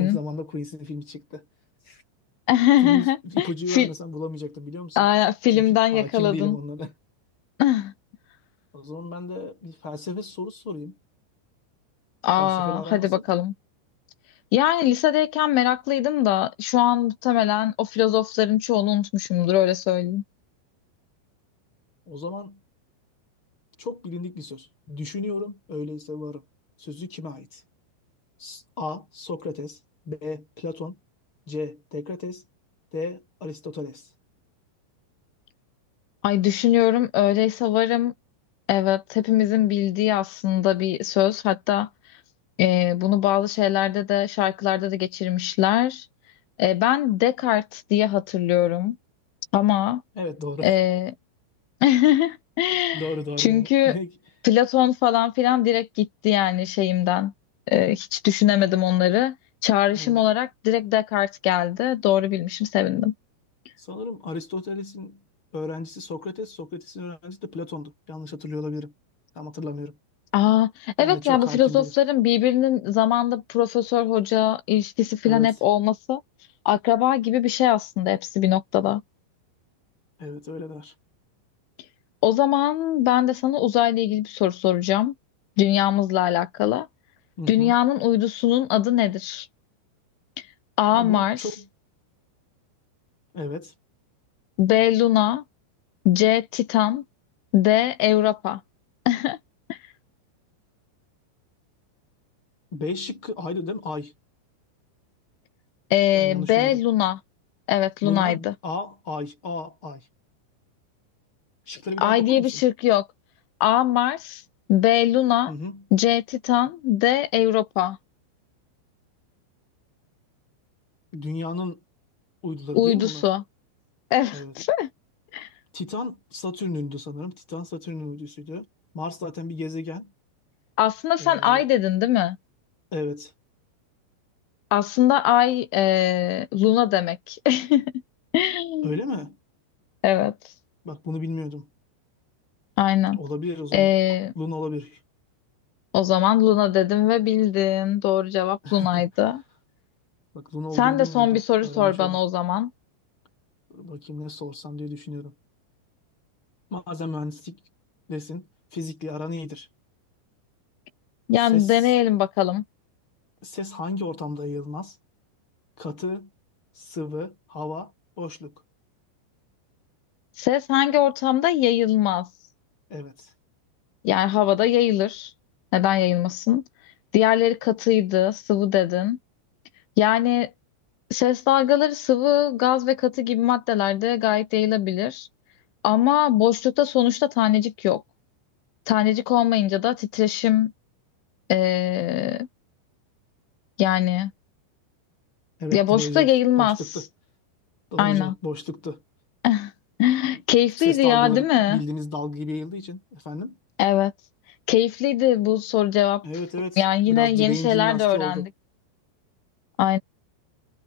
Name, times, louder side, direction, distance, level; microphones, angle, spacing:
voice 1, 0.0-1.4 1.9-2.0 2.8-5.1 5.5-6.9 8.7-11.0 12.4-13.2 22.1-22.6 23.8-26.4 26.8-27.6 28.4-29.8 30.1-31.0 31.5-32.4 32.9-34.1 50.1-50.7 52.9-54.1 60.0-60.2 63.8-65.2 65.5-68.9 69.3-70.0 71.0-71.9 75.2-75.5 80.2-80.9 87.4-87.7 90.9-91.7 93.3-93.7 102.7-104.1 106.1-106.8 108.0-110.1 111.7-112.6 115.5-115.8 121.1-121.8 122.4-123.2 124.3-124.5 125.7-128.7 128.9-130.1 131.2-131.7 132.9-133.3 138.8-139.4 140.8-141.7 143.2-143.9 144.3-145.0 148.6-149.0 150.3-152.2 153.7-155.3 156.7-157.6 158.1-159.7 161.5-161.7 163.4-165.0 165.8-166.3 166.7-167.9 168.2-168.5 172.9-173.3 195.6-196.3 196.6-197.1 197.9-199.0 200.8-203.6 206.2-208.4, left 3 dB, 25° left, 6.8 m, -33 dB
voice 2, 2.5-3.9 5.0-6.6 7.6-7.9 12.2-13.5 14.5-20.2 36.2-38.1 38.7-41.9 42.6-46.1 46.6-49.0 49.5-50.0 50.6-51.2 51.8-53.1 53.4-54.0 54.5-57.3 57.7-59.4 59.6-63.1 70.3-76.2 76.7-79.0 82.2-85.1 85.6-86.9 87.5-89.5 90.8-91.4 94.6-95.4 96.1-97.0 97.5-98.6 99.1-99.4 99.7-99.8 105.9-107.2 107.7-108.5 112.0-113.1 113.6-114.4 114.7-115.5 115.9-118.0 122.7-123.4 124.1-124.9 125.3-125.5 130.8-132.4 134.7-137.9 138.3-139.0 140.0-140.4 142.8-143.2 143.7-144.3 145.9-149.4 150.8-152.7 161.3-162.6 170.4-172.3 174.1-175.3 175.7-176.6 177.1-179.2 180.0-180.5 181.1-185.3 185.8-188.0 188.9-190.7 191.5-192.5 193.8-194.3 195.7-196.8 198.0-198.4 199.4-199.7 200.0-201.8 203.8-204.1 204.7-206.2 206.8-208.5 209.8-210.0, left 14 dB, 75° left, 3.8 m, -21 dB
omnidirectional pair, 5.7 m